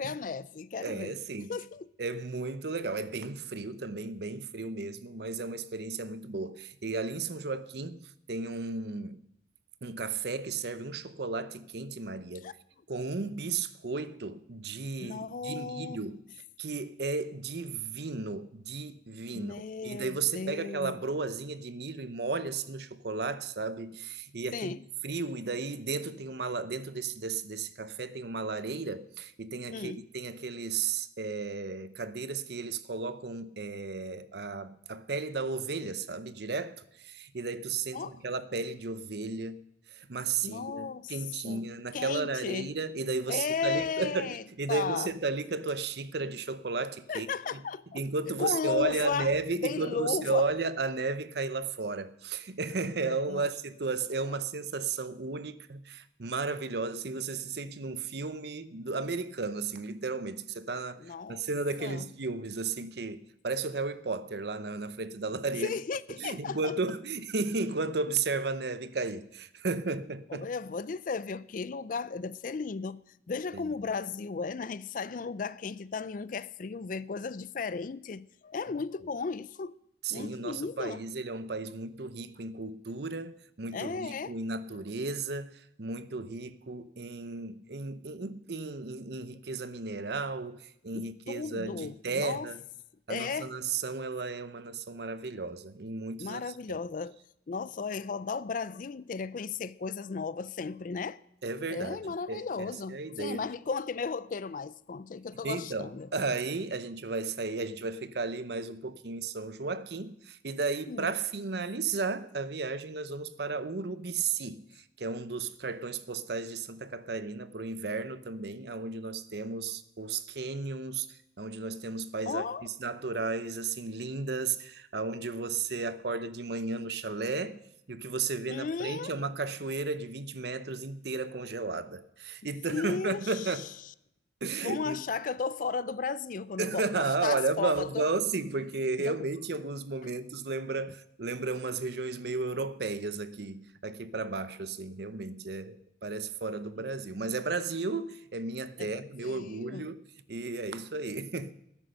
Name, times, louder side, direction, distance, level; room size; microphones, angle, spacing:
voice 1, 0.0-1.9 12.4-12.5 15.0-16.0 19.3-21.0 24.5-24.8 29.7-30.0 37.9-38.2 40.4-41.1 41.4-41.7 41.9-42.7 43.3-44.4 44.7-45.1 47.1-48.0 48.4-50.4 53.3-53.5 61.0-61.4 61.8-62.0 65.6-66.7 70.3-73.0 73.3-79.7 80.1-81.0 83.7-84.4 90.9-92.5 93.1-93.5 96.2-97.2 97.5-101.2 101.7-106.1 110.9-111.1 122.3-122.6 128.5-129.1 132.7-133.2 134.6-138.0 139.1-139.2 148.8-148.9 149.2-149.9, left 5 dB, 45° left, 0.4 m, -35 dB
voice 2, 0.8-1.5 2.0-9.2 9.8-12.5 12.9-16.2 16.6-24.8 25.0-39.6 39.9-47.3 47.5-47.6 47.9-65.7 66.2-70.5 73.5-73.7 80.0-92.6 93.1-96.5 101.4-103.4 105.4-127.6 127.9-133.7 134.4-135.0 136.6-150.0 150.3-151.5, right 3 dB, 60° right, 0.7 m, -34 dB
13.0 x 10.0 x 6.5 m
head